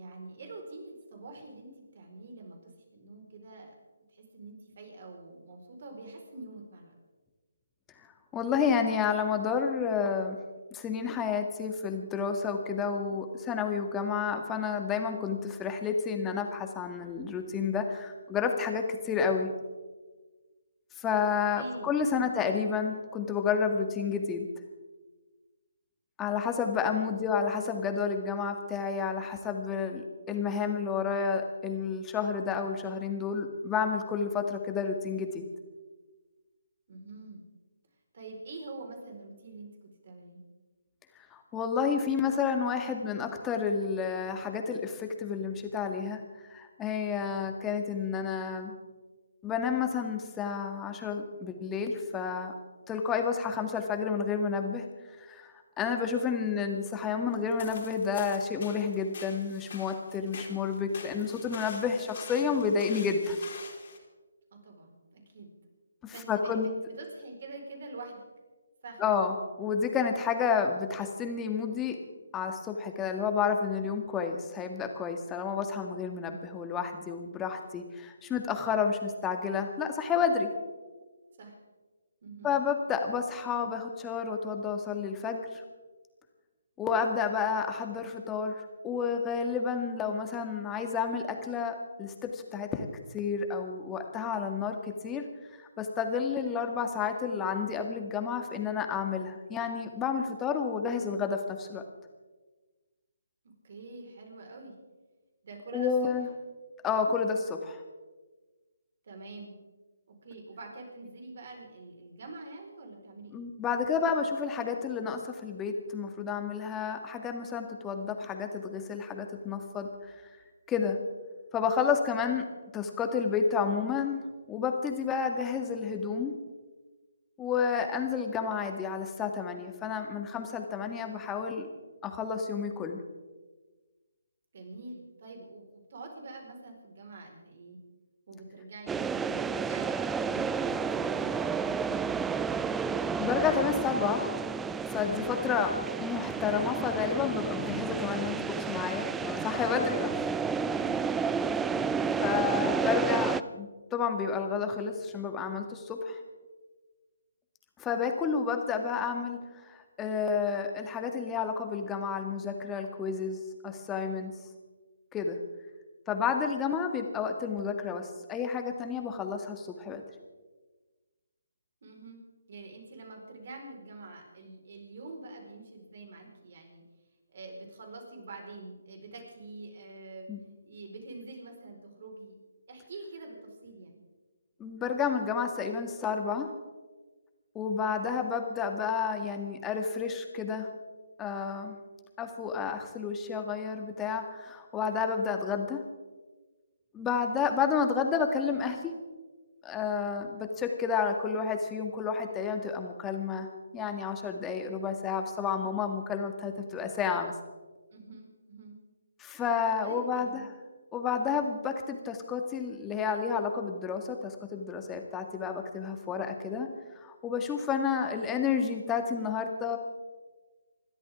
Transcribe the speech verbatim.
يعني إيه الروتين الصباحي اللي أنتِ بتعمليه لمّا بتصحي من النوم كده بتحسي إن أنتِ فايقة ومبسوطة وبيحسّن يومِك مع الوقت؟ والله يعني على مدار سنين حياتي في الدراسة وكده وثانوي وجامعة، فأنا دايمًا كنت في رحلتي إن أنا أبحث عن الروتين ده، وجرّبت حاجات كتير أوي. ف في حلو. كل سنة تقريبًا كنت باجرّب روتين جديد. على حسب بقى مودي وعلى حسب جدول الجامعة بتاعي، على حسب ال المهام اللي ورايا الشهر ده أو الشهرين دول، باعمل كل فترة كده روتين جديد. اهم. طيب إيه هو مثلًا الروتين اللي أنتِ كنتِ بتعمليه؟ والله في مثلًا واحد من أكتر الحاجات الeffective اللي مشيت عليها، هي كانت إن أنا بانام مثلًا الساعة عشرة بالليل، فتلقائي باصحى خمسة الفجر من غير منبه. أنا باشوف إن الصحيان من غير منبه ده شيء مُريح جدًا، مش موتِّر، مش مُربِك، لإن صوت المنبه شخصيًا بيضايقني جدًا. آه طبعًا، أكيد. فأنتِ ب ب فكنت بتصحي كده، كده لوحدِك الساعة خمسة. آه، ودي كانت حاجة بتحسِّن لي مودي على الصبح كده، اللي هو باعرف إن اليوم كويس، هيبدأ كويس طالما باصحى من غير منبه ولوحدي وبراحتي، مش متأخّرة، مش مستعجلة، لأ صاحية بدري. صح. اهم. فبابدأ باصحى باخد shower واتوضّى واصلّي الفجر، وأبدأ بقى أحضّر فطار، وغالبًا لو مثلًا عايزة أعمل أكلة الsteps بتاعتها كتير أو وقتها على النار كتير، باستغل الأربع ساعات اللي عندي قبل الجامعة في إن أنا أعملها، يعني باعمل فطار وباجهّز الغدا في نفس الوقت. أوكي، حلو أوي. ده كل ده و الصبح. آه، كل ده الصبح. تمام. أوكي، وبعد كده بتنزلي بقى ال ال الجامعة يعني والّا بتعملي إيه؟ م بعد كده بقى باشوف الحاجات اللي ناقصة في البيت المفروض أعملها، حاجات مثلًا تتوضّب، حاجات تتغسل، حاجات تتنفّض، كده. فباخلّص كمان تاسكات البيت عمومًا، وبابتدي بقى أجهّز الهدوم، وأنزل الجامعة عادي على الساعة تمانية فأنا من خمسة لتمانية باحاول أخلّص يومي كلّه. جميل. طيب و وبتقعدي بقى مثلًا في الجامعة قد إيه؟ وبترجعي تاني إمتى؟ بارجع تاني الساعة أربعة فدي فترة محترمة، فغالبًا بابقى مجهّزة كمان notebooks معايا، صاحية بدري بقى. فبارجع طبعًا بيبقى الغدا خلص عشان بابقى عملته الصبح، فباكل وبابدأ بقى أعمل آآ الحاجات اللي ليها علاقة بالجامعة، المذاكرة، الquizzes assignments كده. فبعد الجامعة بيبقى وقت المذاكرة بس، أي حاجة تانية باخلّصها الصبح بدري. اهم. يعني أنتِ لمّا بترجعي من الجامعة ال اليوم بقى بيمشي إزاي معاكِ؟ يعني آآ بتخلّصي وبعدين آآ بتاكلي آآ إمم. ي بتنزلي مثلًا تخرجي؟ احكي لي كده بالتفصيل يعني. بارجع من الجامعة تقريبًا الساعة أربعة وبعدها بابدأ بقى يعني أrefresh كده، آآ أفوق، أغسل وشي، أغيّر، بتاع، وبعدها بابدأ أتغدى. بعدها بعد ما أتغدى باكلّم أهلي، آآ باcheck كده على كل واحد فيهم، كل واحد تقريبًا بتبقى مكالمة يعني عشر دقايق، ربع ساعة، بس طبعًا ماما المكالمة بتاعتها بتبقى ساعة مثلًا. اهم، اهم. ف طيب جميل. وبعدها وبعدها باكتب تاسكاتي اللي هي ليها علاقة بالدراسة، التاسكات الدراسية بتاعتي بقى باكتبها في ورقة كده، وباشوف أنا الenergy بتاعتي النهارده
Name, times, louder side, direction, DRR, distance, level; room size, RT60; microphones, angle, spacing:
voice 1, 0.0-6.9 21.5-22.3 27.0-27.2 36.9-37.4 38.1-40.4 56.3-56.5 64.5-65.5 66.1-68.2 68.8-69.1 81.4-81.6 82.2-82.5 103.6-104.7 105.4-106.1 109.0-109.5 110.1-113.4 134.5-137.8 138.3-142.2 171.8-172.2 172.5-176.8 177.3-180.3 180.6-182.3 182.7-184.0 207.9-208.8 209.8-210.5 211.3-211.6, right 2 dB, 55° right, 2 dB, 4.7 m, -45 dB
voice 2, 8.3-10.4 10.7-19.5 21.0-24.5 26.2-35.4 41.3-46.2 46.5-48.7 49.4-52.5 52.9-54.9 55.2-63.6 66.0-66.7 69.0-72.0 72.3-80.5 82.4-85.6 86.8-95.2 95.6-101.8 105.7-106.3 106.8-107.8 113.3-120.2 120.7-121.0 121.5-122.5 122.7-124.2 124.5-126.4 127.4-131.7 132.0-133.0 142.8-144.2 144.9-145.7 146.0-150.3 152.2-156.2 157.8-164.3 165.1-165.4 166.1-170.0 180.3-180.4 184.6-186.5 187.6-190.7 191.2-191.8 192.2-195.8 196.9-198.9 199.6-203.5 203.7-207.3 209.2-210.5 210.9-216.7 217.0-219.8, left 6 dB, 15° left, 4 dB, 1.8 m, -30 dB
sound 1, 57.3-64.0, left 5 dB, 50° left, 4.0 m, -45 dB
sound 2, 138.9-153.4, right 5 dB, 10° right, 0.4 m, -31 dB
27.5 x 12.5 x 3.7 m, 1.3 s
figure-of-eight pair, 145°, 0 cm